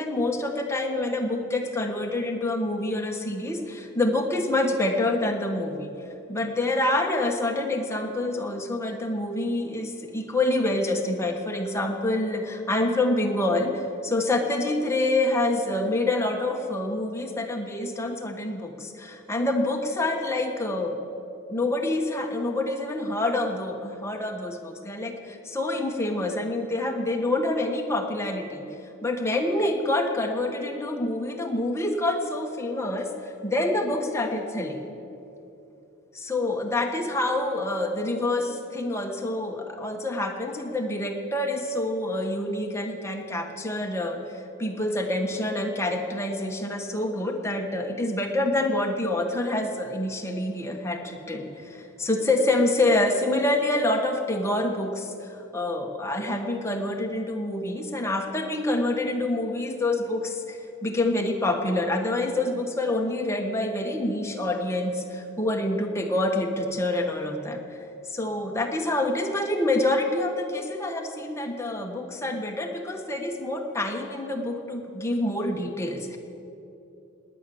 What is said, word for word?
Most of the time when a book gets converted into a movie or a series, the book is much better than the movie. But there are uh, certain examples also where the movie is equally well justified. For example, I am from Bengal, so Satyajit Ray has uh, made a lot of uh, movies that are based on certain books, and the books are like uh, nobody's nobody's even heard of those heard of those books. They are like so infamous. I mean, they have they don't have any popularity. But when it got converted into a movie, the movies got so famous, then the book started selling. So that is how uh, the reverse thing also also happens. If the director is so uh, unique and can capture uh, people's attention and characterization are so good that uh, it is better than what the author has initially uh, had written. So similarly, a lot of Tagore books uh, have been converted into movies, and after being converted into movies, those books became very popular. Otherwise, those books were only read by very niche audience who were into Tagore literature and all of that. So that is how it is. But in majority of the cases, I have seen that the books are better because there is more time in the book to give more details.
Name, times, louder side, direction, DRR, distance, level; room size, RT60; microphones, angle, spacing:
voice 1, 0.0-5.9 6.3-21.0 21.5-28.6 29.0-34.9 36.1-67.8 68.0-76.2, left 2 dB, 10° left, 2 dB, 1.3 m, -27 dB
19.0 x 9.9 x 7.0 m, 2.9 s
head